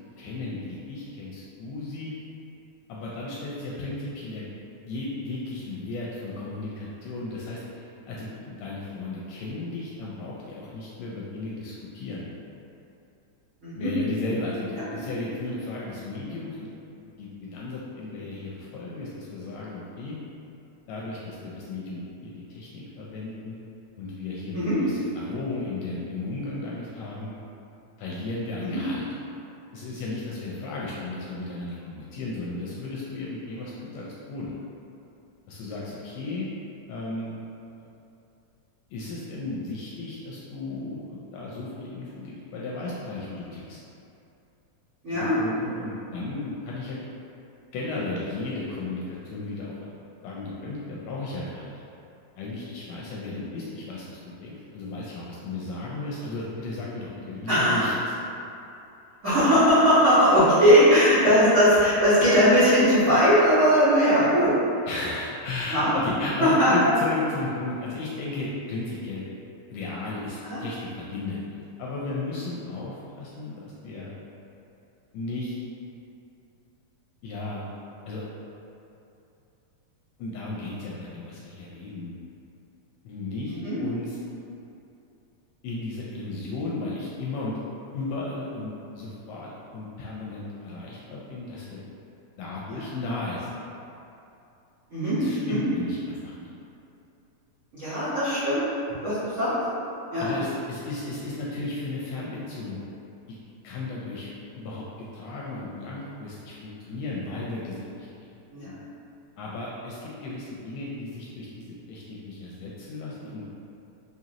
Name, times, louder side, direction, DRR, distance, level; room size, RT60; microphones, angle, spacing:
voice 1, 0.2-2.1 2.9-4.5 4.8-7.6 8.1-12.3 13.7-16.7 17.0-20.1 20.9-23.6 24.0-27.3 28.0-29.1 29.7-34.5 35.5-36.5 36.9-37.3 38.9-43.8 45.1-47.0 47.7-49.9 50.2-51.8 52.4-57.9 64.9-69.3 69.7-74.1 75.1-75.6 77.2-77.7 78.0-78.3 80.2-82.1 83.0-84.2 85.6-87.5 87.9-91.8 92.4-93.6 95.2-96.5 100.2-102.8 103.3-103.4 103.6-104.3 104.5-104.8 105.1-108.2 108.7-108.8 109.4-113.4, left 2 dB, 80° left, -5 dB, 1.6 m, -35 dB
voice 2, 57.5-57.8 59.2-64.5 65.7-65.9 66.4-66.7 70.4-70.6 83.5-83.8 92.7-92.9 94.9-95.6 97.7-98.6 99.0-99.5 100.1-100.3 108.5-108.7, equal, 85° right, -15 dB, 0.7 m, -20 dB
5.1 x 2.5 x 2.9 m, 2.8 s
omnidirectional pair, 3.3 m